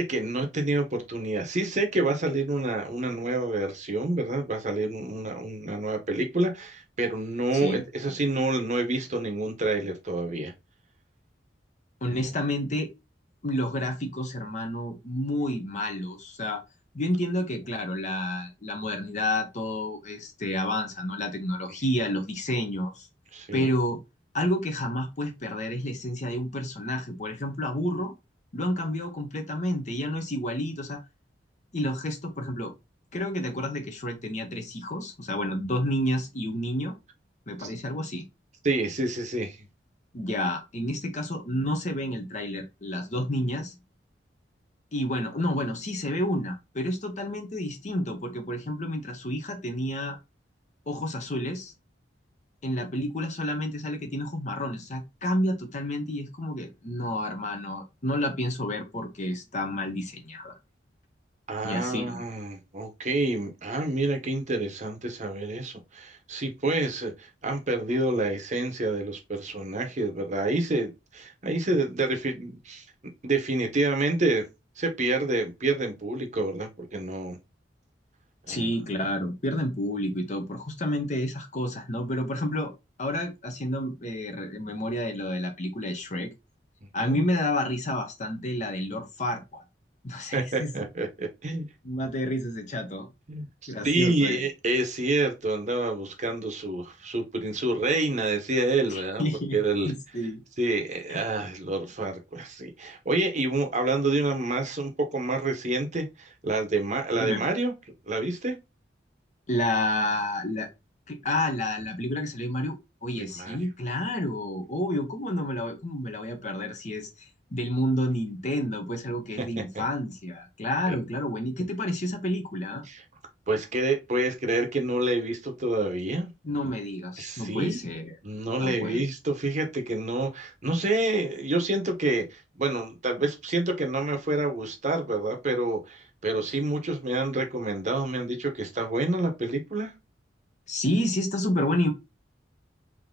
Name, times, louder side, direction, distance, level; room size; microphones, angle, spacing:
voice 1, 0.0-10.5 23.3-23.7 37.6-37.7 38.6-39.6 61.5-72.8 73.2-74.4 74.8-77.4 78.5-78.7 87.0-87.2 90.3-91.7 93.3-99.2 99.5-99.9 100.6-107.7 108.1-108.6 113.1-113.6 119.4-119.5 122.9-123.0 123.5-126.3 127.2-127.8 128.2-139.9, right 2 dB, 40° right, 0.9 m, -28 dB
voice 2, 7.5-7.8 12.0-12.9 13.4-16.6 16.9-23.1 23.5-24.0 24.3-28.1 28.5-31.0 31.7-32.7 33.1-36.9 37.5-38.2 40.1-43.7 44.9-50.2 50.9-51.7 52.6-60.6 61.6-62.2 78.5-82.7 83.0-86.3 86.9-89.6 90.0-90.7 91.8-93.1 93.7-94.4 98.9-99.6 99.8-100.4 101.1-101.2 107.2-107.4 109.5-110.7 111.1-122.8 126.4-128.1 128.6-129.0 140.7-141.9, left 1 dB, 40° left, 0.9 m, -30 dB
3.7 x 2.9 x 3.7 m
head